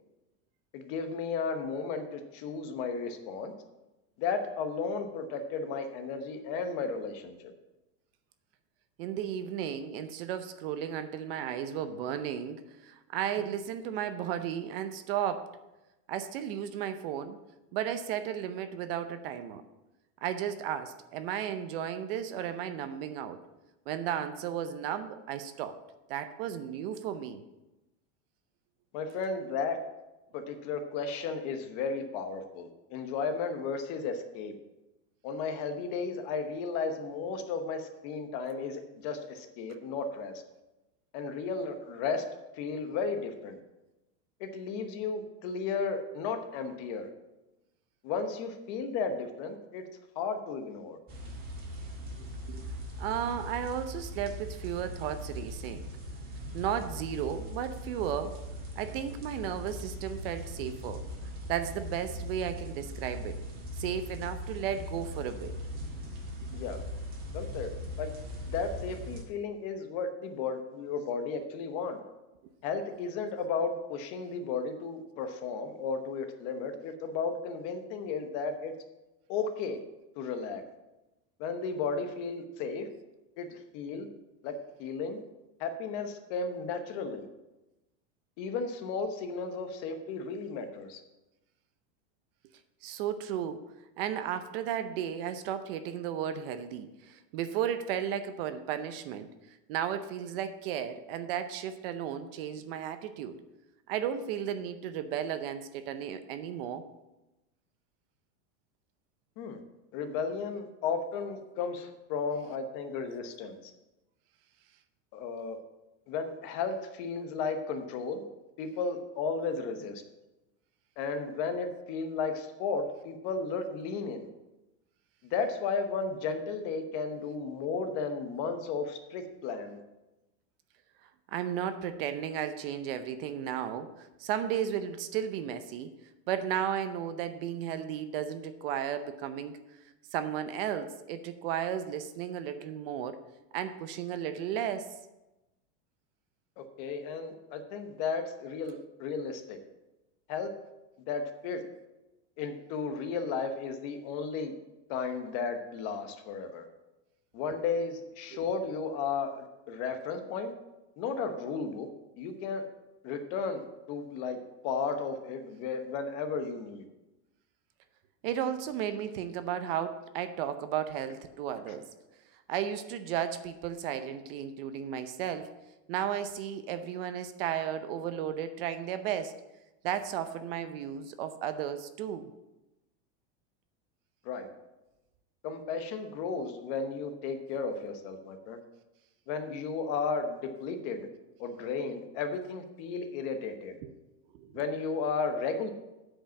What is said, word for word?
It gave me a moment to choose my response. That alone protected my energy and my relationship. In the evening, instead of scrolling until my eyes were burning, I listened to my body and stopped. I still used my phone, but I set a limit without a timer. I just asked, am I enjoying this or am I numbing out? When the answer was numb, I stopped. That was new for me. My friend, that particular question is very powerful. Enjoyment versus escape. On my healthy days, I realize most of my screen time is just escape, not rest. And real rest feel very different. It leaves you clear, not emptier. Once you feel that difference, it's hard to ignore. Uh, I also slept with fewer thoughts racing. Not zero, but fewer. I think my nervous system felt safer. That's the best way I can describe it. Safe enough to let go for a bit. Yeah, well said. Like that safety feeling is what the bod- your body actually want. Health isn't about pushing the body to perform or to its limits. It's about convincing it that it's okay to relax. When the body feels safe, it heal like healing. Happiness came naturally. Even small signals of safety really matters. So true. And after that day, I stopped hating the word healthy. Before it felt like a pun- punishment. Now it feels like care, and that shift alone changed my attitude. I don't feel the need to rebel against it any- anymore. Hmm. Rebellion often comes from, I think, resistance. Uh, when health feels like control, people always resist. And when it feels like sport, people le- lean in. That's why one gentle day can do more than months of strict plan. I'm not pretending I'll change everything now. Some days will still be messy, but now I know that being healthy doesn't require becoming someone else. It requires listening a little more and pushing a little less. Okay, and I think that's real realistic. Health that fits into real life is the only kind that lasts forever. One day showed you a reference point, not a rule book. You can return to like part of it whe- whenever you need. It also made me think about how I talk about health to others. I used to judge people silently, including myself. Now I see everyone is tired, overloaded, trying their best. That softened my views of others too. Right. Compassion grows when you take care of yourself, my friend. When you are depleted or drained, everything feel irritated. When you are regular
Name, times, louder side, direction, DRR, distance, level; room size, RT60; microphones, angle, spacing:
voice 1, 0.7-3.5 4.2-7.5 28.9-29.8 30.3-34.5 35.2-40.4 41.1-42.3 42.6-43.6 44.4-47.1 48.0-49.9 50.1-51.0 66.5-66.8 67.3-67.7 68.0-68.1 68.5-72.0 72.6-78.7 79.3-79.8 80.2-80.6 81.4-82.9 83.4-84.1 84.4-85.2 85.6-87.3 88.4-91.0 109.4-109.6 109.9-113.6 115.1-115.6 116.1-118.2 118.6-120.0 121.0-124.3 125.2-129.8 146.6-149.6 150.3-150.5 151.1-151.6 152.4-154.5 154.9-156.7 157.3-160.5 161.0-161.9 162.2-162.6 163.0-164.4 164.6-166.8 184.2-184.5 185.4-188.6 189.3-191.1 191.4-193.8 194.5-195.7, left 5 dB, 40° left, 7 dB, 1.0 m, -34 dB
voice 2, 9.0-15.5 16.1-17.4 17.7-19.6 20.2-23.4 23.9-25.8 26.1-27.4 52.2-52.7 53.0-55.9 56.5-58.4 58.8-61.0 61.5-63.4 63.7-65.5 92.8-93.7 94.0-99.3 99.7-103.4 103.9-106.8 131.3-135.9 136.3-139.6 140.1-143.2 143.5-144.9 158.3-158.4 168.2-171.8 172.5-175.5 175.9-179.3 179.8-182.3 193.8-193.9 194.3-194.6, right 9 dB, 50° right, 11 dB, 0.7 m, -34 dB
sound 1, 51.1-69.2, equal, 25° right, 1.7 m, -40 dB
8.7 x 5.1 x 7.4 m, 1.0 s
supercardioid pair, 165°, 37 cm